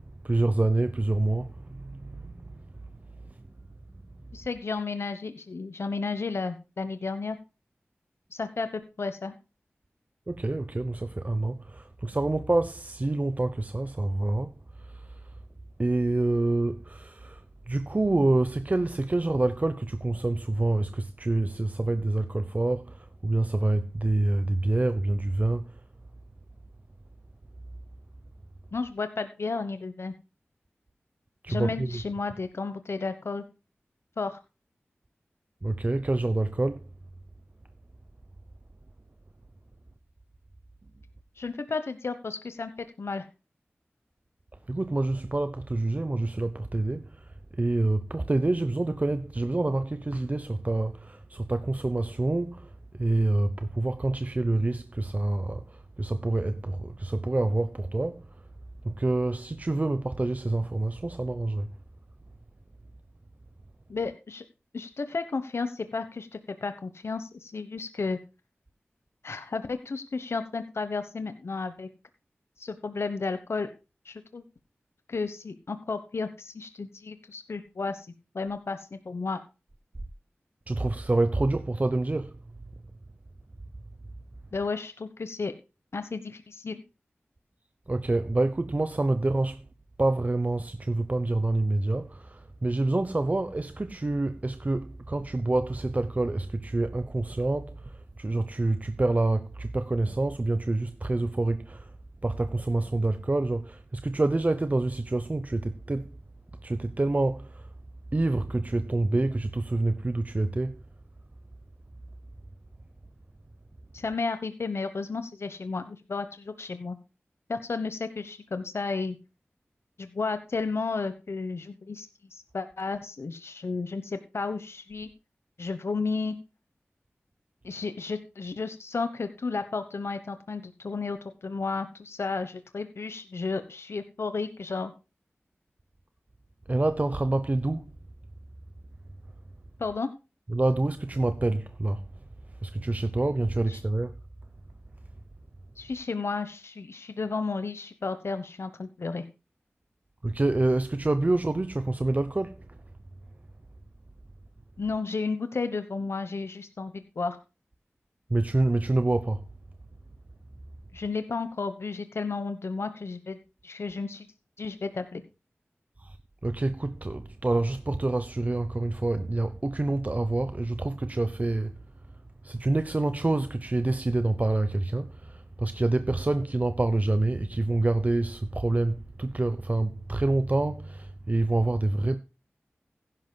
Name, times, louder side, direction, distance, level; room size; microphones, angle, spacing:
voice 1, 0.2-2.6 3.3-3.5 3.9-4.0 10.3-15.3 15.8-25.8 31.4-32.0 35.6-36.9 44.7-58.3 58.8-61.7 80.7-82.4 87.9-89.7 90.0-101.9 102.2-106.2 106.6-107.7 108.1-110.8 136.7-137.9 140.5-142.1 142.6-144.2 150.2-152.8 158.3-159.5 166.0-166.2 166.4-171.8 172.4-182.2, right 2 dB, 35° right, 0.8 m, -27 dB
voice 2, 4.3-7.4 8.3-9.3 28.7-30.1 31.5-33.4 34.2-34.4 41.4-43.3 63.9-64.4 64.7-68.2 69.2-71.9 72.6-73.7 74.0-74.4 75.1-78.1 78.3-79.4 84.5-85.5 85.9-86.8 113.9-117.0 117.5-119.2 120.0-125.1 125.6-126.4 127.6-134.9 139.8-140.1 143.7-143.8 145.8-149.2 154.8-157.4 160.9-164.3 164.6-165.2, left 4 dB, 75° left, 1.1 m, -33 dB
16.0 x 11.5 x 2.3 m
wide cardioid pair, 65°, 4 cm